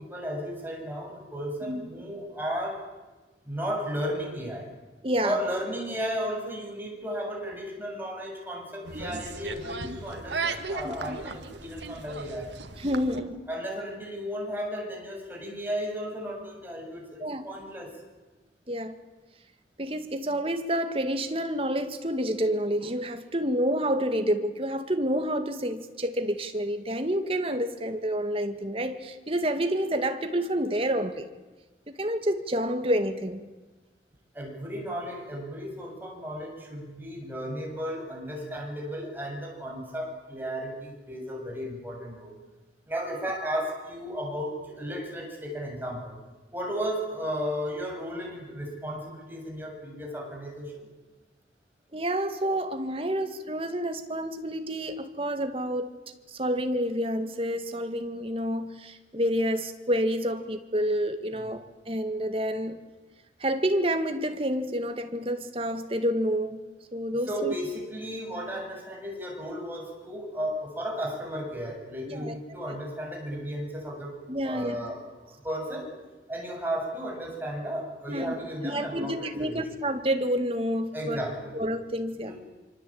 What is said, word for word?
People, as you said now, the person who are not learning A I. For Yeah. learning A I also you need to have a traditional knowledge, concept, reality, and you need to understand uh, having experience on the A I. Unless and until you won't have that, then your studying A I is also not doing value. It's, it's Yeah. pointless. Yeah. Because it's always the traditional knowledge to digital knowledge. You have to know how to read a book. You have to know how to say, check a dictionary. Then you can understand the online thing, right? Because everything is adaptable from there only. You cannot just jump to anything. Every knowledge, every source of knowledge should be learnable, understandable, and the concept clarity plays a very important role. Now, if I ask you about, let's let's take an example. What was uh, your role and responsibilities in your previous organization? Yeah, so uh, my res- roles and responsibility, of course, about solving grievances, solving, you know, various queries of people, you know, and then helping them with the things, you know, technical stuffs they don't know. So those So things. basically, what I understand is your role was to uh, for a customer care. Like Yeah, you need to exactly. understand the grievances of the Yeah, yeah. uh, person, and you have to understand the. You Hmm. have to give them Help an with the appropriate technical solution. stuff they don't know for Exactly. a lot of things, yeah.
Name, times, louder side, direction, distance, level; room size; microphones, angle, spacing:
voice 1, 0.0-2.8 3.5-4.7 5.2-12.5 13.5-18.0 34.3-42.3 42.9-46.2 46.5-50.8 61.4-61.5 67.3-74.2 74.4-75.0 75.4-75.9 76.3-79.6 80.9-81.5 82.2-82.4, equal, 10° right, 7.5 m, -34 dB
voice 2, 5.0-5.4 8.9-9.2 10.8-11.2 12.8-13.4 17.2-17.5 18.7-19.0 19.8-31.3 31.9-33.5 51.9-56.0 56.3-62.8 63.4-66.6 66.9-67.5 72.0-72.4 72.7-72.8 74.3-74.8 78.1-78.3 78.6-81.2 81.5-82.4, equal, 30° right, 2.1 m, -29 dB
sound 1, 8.8-13.2, right 4 dB, 85° right, 2.1 m, -36 dB
25.5 x 25.5 x 8.8 m
head